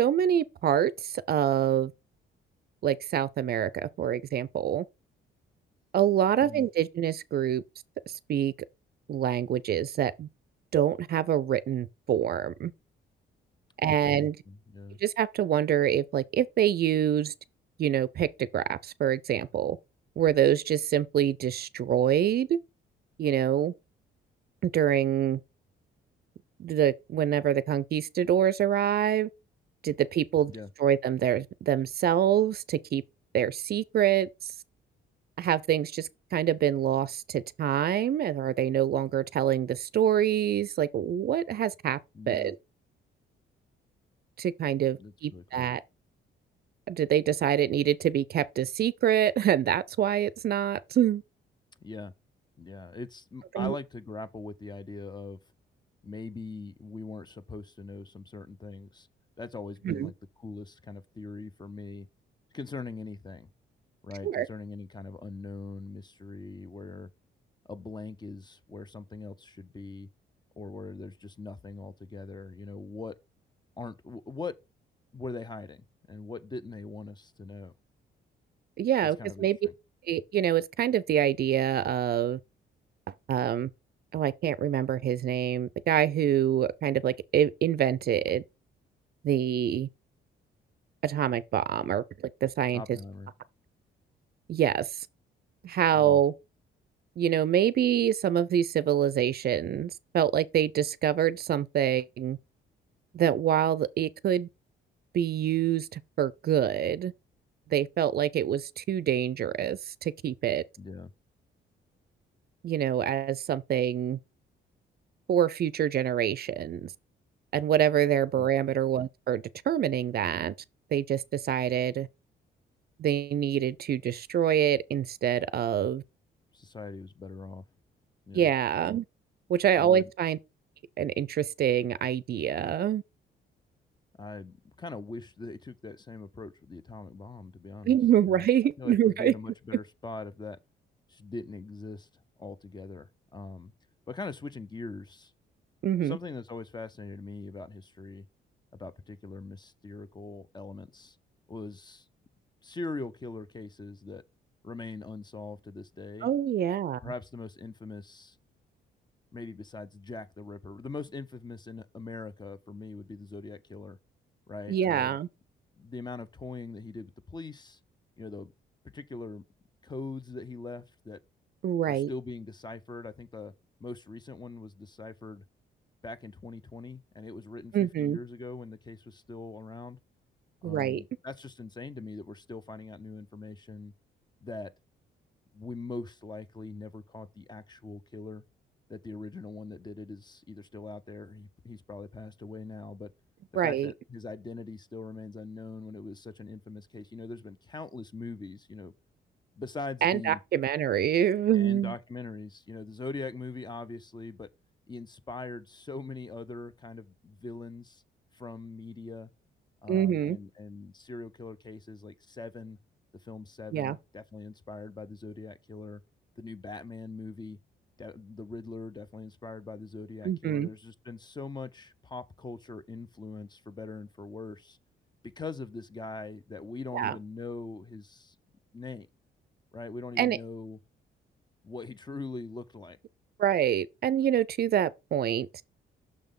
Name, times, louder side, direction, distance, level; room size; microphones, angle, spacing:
voice 1, 0.0-1.9 2.8-4.9 5.9-7.6 8.1-8.5 9.1-10.3 10.7-12.7 13.8-14.4 15.0-17.3 17.8-18.3 18.5-19.8 20.2-22.6 23.2-23.7 24.6-25.4 26.6-29.3 29.8-30.5 30.8-33.0 33.3-34.5 35.4-42.0 42.3-42.6 44.4-45.8 46.9-51.2 53.5-53.8 59.8-60.1 64.2-64.5 78.8-79.6 80.1-82.4 83.3-83.7 84.1-88.4 89.2-89.9 91.0-93.0 94.5-95.1 95.6-96.3 97.2-102.4 103.1-104.5 105.1-107.1 107.7-110.6 112.6-114.2 115.3-116.9 117.5-120.5 120.9-122.1 123.0-126.0 128.3-129.0 129.5-130.4 131.0-133.0 137.9-139.3 145.8-146.2 156.2-157.0 164.7-165.3 171.6-172.1 177.7-178.2 180.6-181.0 193.6-193.9 200.0-201.9 209.9-210.4 213.7-214.0 220.2-220.7 226.9-227.1 230.2-230.4 233.4-235.5, right 10 dB, 50° right, 0.4 m, -26 dB
voice 2, 13.8-15.0 30.5-30.7 42.1-42.5 45.0-45.7 51.8-52.1 52.6-55.4 56.0-59.1 59.4-60.1 60.4-62.1 62.5-63.5 64.0-67.1 67.6-70.1 70.6-73.1 73.8-74.6 75.1-77.7 79.0-79.7 92.7-93.3 95.9-96.2 110.8-111.1 118.4-118.5 126.5-127.6 128.3-128.5 129.7-130.1 134.2-137.9 138.2-138.5 138.8-140.6 141.1-142.1 142.4-143.7 144.1-145.3 146.0-148.2 148.8-151.2 151.5-152.1 152.6-154.2 154.6-156.3 157.0-158.4 159.3-164.0 164.5-165.2 165.8-167.8 168.2-168.5 168.9-169.4 169.8-171.2 171.9-173.5 173.8-175.4 176.0-180.0 180.6-183.9 184.4-184.7 185.5-188.4 188.9-193.1 193.6-198.9 199.5-200.4 201.5-204.5 204.9-208.0 208.3-209.3 209.8-212.8 213.2-216.0 216.4-217.6 218.0-224.8 225.2-228.4 228.7-229.1 229.7-230.8 231.6-233.0, left 3 dB, 20° left, 0.6 m, -42 dB
6.4 x 3.5 x 5.2 m
cardioid pair, 90°, 20 cm